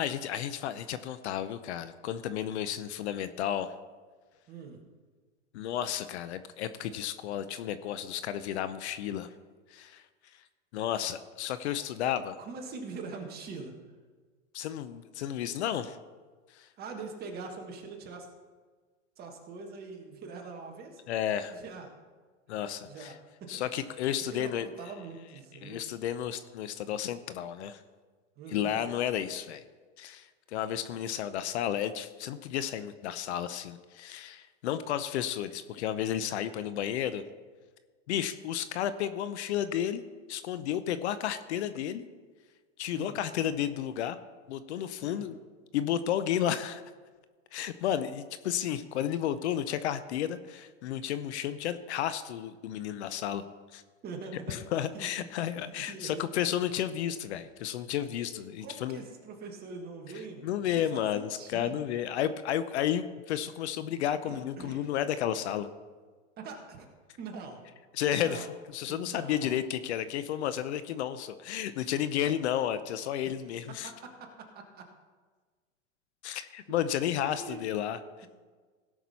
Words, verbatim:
A gente, a gente, fa- a gente aprontava, viu, cara? Quando também no meu ensino fundamental. Hum. Nossa, cara, época época de escola, tinha um negócio dos caras virar mochila. Nossa, só que eu estudava. Como assim virar a mochila? Você não, você não viu isso, não? Ah, deles pegar a sua mochila, tirar as- suas coisas e virar ela uma vez? É, Já, nossa. já. Só que eu estudei Eu no, aprontava muito isso eu aí. estudei no, no Estadual Central, né? E lá Uhum. não era isso, velho. Tem uma vez que o menino saiu da sala, é dif- você não podia sair muito da sala assim. Não por causa dos professores, porque uma vez ele saiu pra ir no banheiro. Bicho, os caras pegou a mochila dele, escondeu, pegou a carteira dele, tirou a Hum. carteira dele do lugar, botou no fundo Hum. e botou alguém lá. Mano, e tipo assim, quando ele voltou, não tinha carteira, não tinha mochila, não tinha rastro do do menino na sala. Só que o Mentira. professor não tinha visto, velho. O professor não tinha visto. E, tipo, Como que não, esses professores não veem? não Não vê, faz mano. Os caras não vê. sentido. Aí, aí, aí o professor começou a brigar com o menino, que o menino não é daquela sala. Não, Sério, o não. professor não sabia direito quem que era quem. Falou, mano, você não é daqui não, só. Não tinha ninguém ali não, ó. Tinha só eles mesmo. Mano, não tinha nem rastro dele lá.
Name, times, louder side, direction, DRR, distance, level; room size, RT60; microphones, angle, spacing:
voice 1, 0.0-3.7 5.5-9.3 9.7-10.0 10.7-12.4 14.5-16.0 16.5-16.7 21.1-21.6 22.5-23.1 23.5-24.7 25.6-27.8 28.5-29.6 30.0-37.2 38.1-40.0 40.3-42.1 42.8-44.2 44.5-45.4 45.7-46.8 47.5-53.4 53.7-53.8 54.5-59.0 60.4-65.7 67.9-68.5 68.7-73.9 76.2-78.3, left 10 dB, 60° left, 13 dB, 0.7 m, -32 dB
voice 2, 4.5-4.8 12.4-13.7 16.8-18.3 19.2-21.0 21.5-21.9 22.8-23.6 24.3-25.8 28.4-28.8 42.9-43.2 45.0-45.3 54.0-54.6 54.9-55.1 55.7-56.2 58.6-61.8 64.3-64.9 66.4-66.9 67.2-67.6 68.2-68.5 68.9-69.5 73.7-74.8 77.2-77.6 78.2-78.3, right 4 dB, 25° right, 3 dB, 1.5 m, -43 dB
17.0 x 6.0 x 4.1 m, 1.4 s
hypercardioid pair, 140°, 39 cm